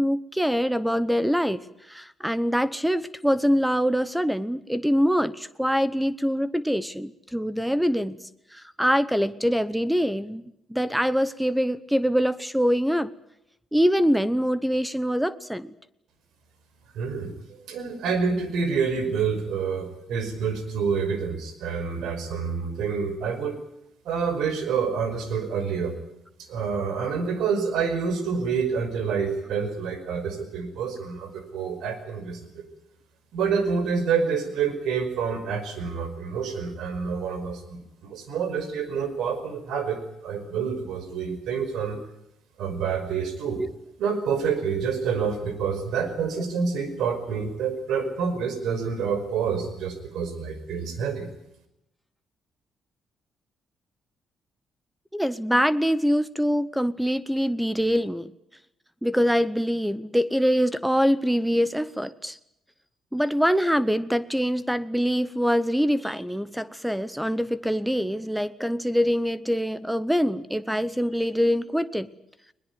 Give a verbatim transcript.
who cared about their life. And that shift wasn't loud or sudden, it emerged quietly through repetition, through the evidence I collected every day that I was capa- capable of showing up, even when motivation was absent. Hmm. And identity really built uh, is built through evidence, and that's something I would uh, wish uh, understood earlier. Uh, I mean, because I used to wait until I felt like a disciplined person uh, before acting disciplined. But the truth is that discipline came from action, not emotion, and uh, one of the s- smallest yet more powerful habit I built was doing things on uh, bad days too. Not perfectly, just enough because that consistency taught me that pro- progress doesn't uh, pause just because life feels heavy. Yes, bad days used to completely derail me because I believe they erased all previous efforts. But one habit that changed that belief was redefining success on difficult days, like considering it a, a win if I simply didn't quit it.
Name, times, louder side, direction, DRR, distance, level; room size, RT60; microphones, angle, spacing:
voice 1, 0.0-8.2 8.5-10.4 10.7-13.1 13.7-15.7 43.6-43.7 55.1-58.3 59.0-62.4 63.1-72.1, equal, ahead, 16 dB, 1.0 m, -24 dB
voice 2, 16.9-23.6 24.1-25.9 26.5-32.6 33.3-42.0 42.6-43.6 44.0-51.3, right 6 dB, 80° right, 10 dB, 5.2 m, -28 dB
21.5 x 21.0 x 9.5 m, 0.81 s
cardioid pair, 90°, 0 cm